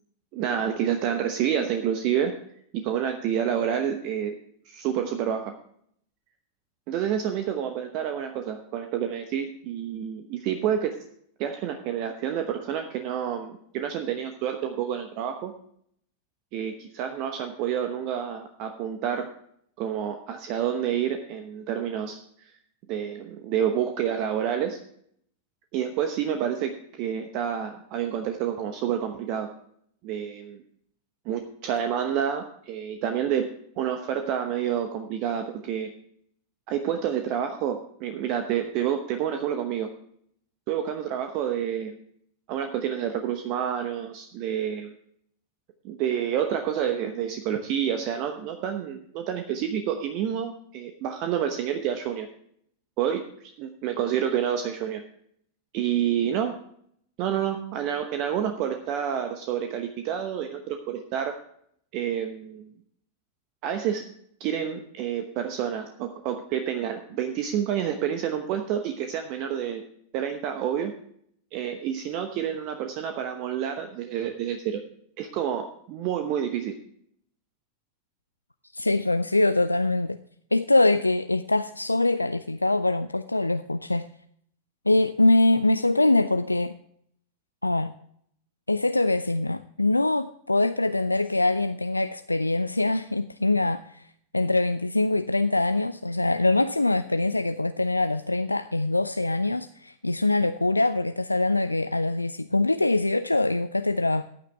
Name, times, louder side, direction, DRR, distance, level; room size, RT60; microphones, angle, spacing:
voice 1, 0.3-2.4 2.7-4.3 4.7-5.5 6.9-11.0 11.4-15.5 16.5-19.3 19.8-22.5 22.9-24.8 25.7-29.5 30.0-30.6 31.2-33.5 33.8-35.9 36.7-39.9 40.7-41.9 42.5-44.9 45.8-52.3 53.0-55.0 55.7-56.6 57.2-61.3 61.9-62.7 63.6-64.1 64.4-69.8 70.1-70.9 71.5-74.8 75.2-76.7, right 9 dB, 40° right, 6 dB, 1.0 m, -28 dB
voice 2, 78.7-80.2 80.5-84.0 84.9-86.7 87.6-87.9 88.7-94.0 94.3-104.2, left 2 dB, 85° left, 13 dB, 0.3 m, -23 dB
15.0 x 9.2 x 3.3 m, 0.67 s
figure-of-eight pair, 90°, 0 cm